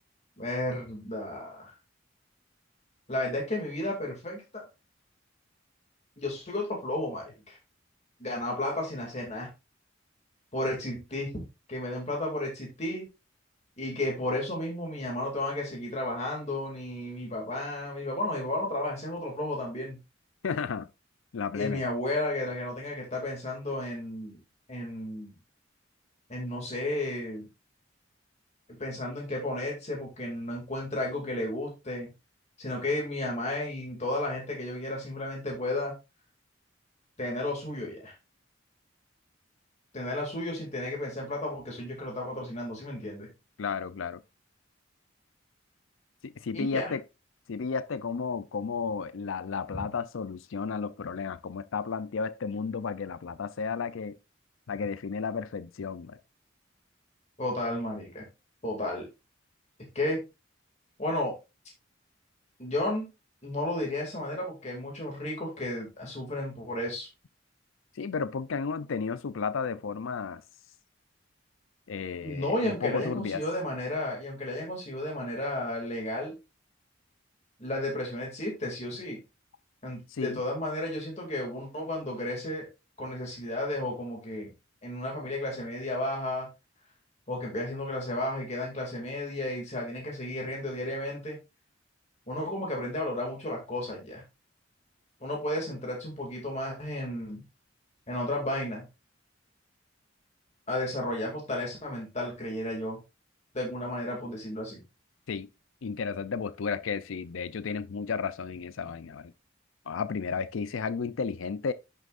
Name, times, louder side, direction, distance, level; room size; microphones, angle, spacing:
voice 1, 0.4-1.7 3.1-4.6 6.2-7.6 8.2-9.5 10.5-11.4 11.7-13.0 13.8-20.0 21.5-24.4 24.7-25.3 26.3-27.5 28.8-32.1 32.6-35.9 37.2-38.1 39.9-43.3 46.5-46.9 49.7-49.9 57.4-58.2 58.6-59.1 59.9-60.2 61.0-61.3 62.6-63.0 63.4-67.1 72.2-76.4 77.6-79.2 79.8-82.7 83.0-84.5 84.8-86.5 87.3-91.4 92.3-94.2 95.2-97.4 98.1-98.8 100.7-103.0 103.5-104.8, left 1 dB, 35° left, 2.4 m, -33 dB
voice 2, 20.4-20.9 21.3-21.8 43.6-44.2 46.2-47.0 47.5-54.2 54.7-56.2 68.0-70.4 71.9-73.4 80.1-80.4 105.3-105.5 105.8-109.3 109.9-111.7, left 5 dB, 90° left, 0.5 m, -33 dB
10.5 x 6.4 x 2.5 m
head